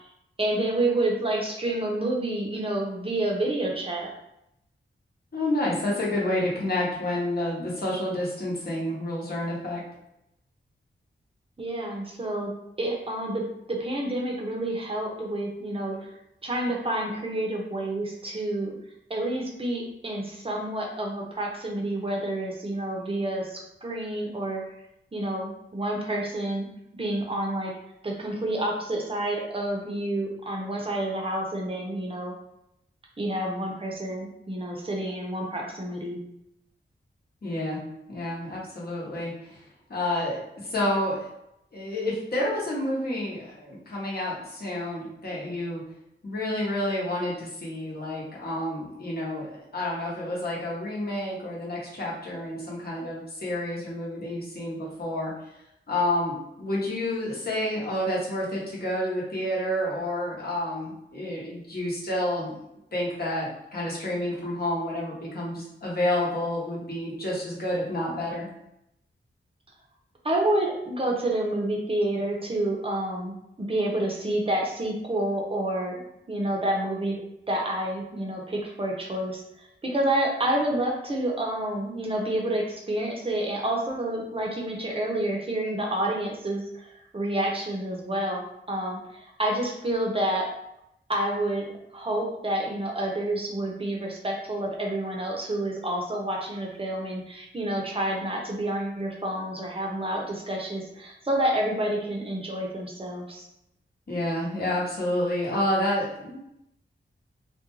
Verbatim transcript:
and then we would, like, stream a movie, you know, via video chat. Oh, nice. That's a good way to connect when, uh, the social distancing rules are in effect. Yeah, so it uh, the the pandemic really helped with, you know, trying to find creative ways to at least be in somewhat of a proximity, whether it's, you know, via screen or, you know, one person being on like the complete opposite side of you on one side of the house, and then, you know, you have one person, you know, sitting in one proximity. Yeah, yeah, absolutely. Uh, so i if there was a movie, uh, coming out soon that you really, really wanted to see, like, um, you know, I don't know if it was like a remake or the next chapter in some kind of series or movie that you've seen before, um, would you say, "Oh, that's worth it to go to the theater," or, um, eh, do you still think that kinda streaming from home whenever it becomes available would be just as good, if not better? I would go to the movie theater to, um, be able to see that sequel or, you know, that movie that I, you know, picked for a choice, because I I would love to, um, you know, be able to experience it, and also, like you mentioned earlier, hearing the audience's reaction as well. Um, I just feel that I would hope that, you know, others would be respectful of everyone else who is also watching the film, and, you know, try not to be on your phones or have loud discussions so that everybody can enjoy themselves. Yeah, yeah, absolutely. Oh, that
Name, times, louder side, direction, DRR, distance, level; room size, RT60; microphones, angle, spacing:
voice 1, 0.4-4.1 11.6-12.5 12.8-16.1 16.4-18.7 19.1-24.6 25.1-26.7 27.0-27.7 28.0-32.3 33.2-36.2 70.2-73.3 73.7-76.0 76.3-77.1 77.5-90.5 91.1-91.6 91.9-103.5, right 1 dB, 25° right, -1 dB, 0.6 m, -29 dB
voice 2, 5.3-9.8 37.4-37.8 38.1-41.3 41.7-45.8 46.2-55.3 55.9-62.6 62.9-68.5 104.1-106.3, left 1 dB, 50° left, -5 dB, 0.9 m, -29 dB
2.4 x 2.2 x 2.9 m, 0.83 s
wide cardioid pair, 95°, 21 cm